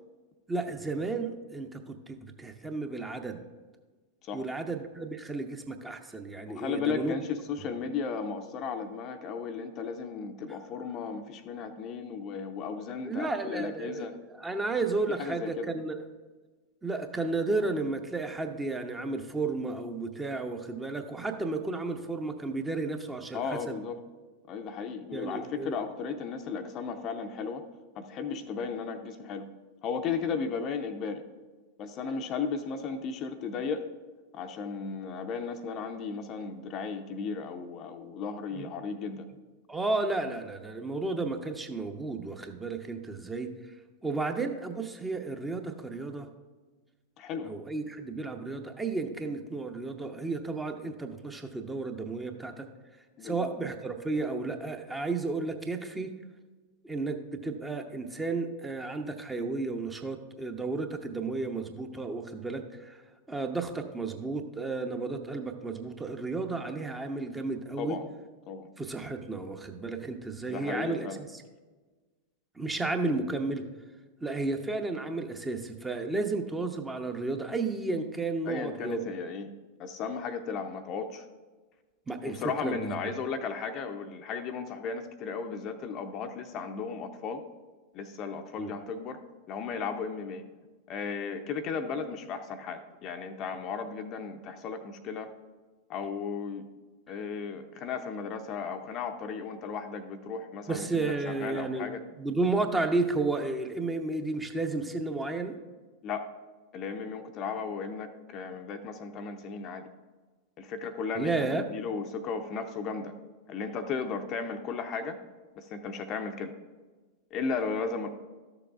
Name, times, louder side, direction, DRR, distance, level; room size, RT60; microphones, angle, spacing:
voice 1, 0.5-3.4 4.3-7.2 13.0-14.1 14.4-15.9 16.8-23.8 25.1-25.8 38.5-38.7 39.7-43.5 44.0-46.3 47.4-52.7 53.2-56.1 56.8-63.0 63.3-68.0 68.8-71.4 72.6-73.6 74.2-79.0 82.1-83.1 88.6-88.7 100.7-101.9 102.2-105.5 111.1-111.6, right 3 dB, 10° right, 5 dB, 0.7 m, -33 dB
voice 2, 6.5-14.1 15.1-15.7 23.3-24.0 24.5-27.6 28.0-29.5 29.8-31.2 31.8-33.9 34.3-39.3 47.2-47.5 53.2-53.5 67.8-68.0 68.5-68.7 70.5-71.2 78.5-79.5 79.8-81.2 82.2-87.4 87.9-89.2 89.5-90.5 90.9-95.3 95.9-96.7 97.1-102.0 106.0-106.3 106.7-109.9 110.6-113.1 113.5-115.2 115.6-116.5 117.3-118.1, left 5 dB, 35° left, 7 dB, 0.6 m, -35 dB
13.0 x 6.8 x 2.5 m, 1.3 s
figure-of-eight pair, 90°, 0 cm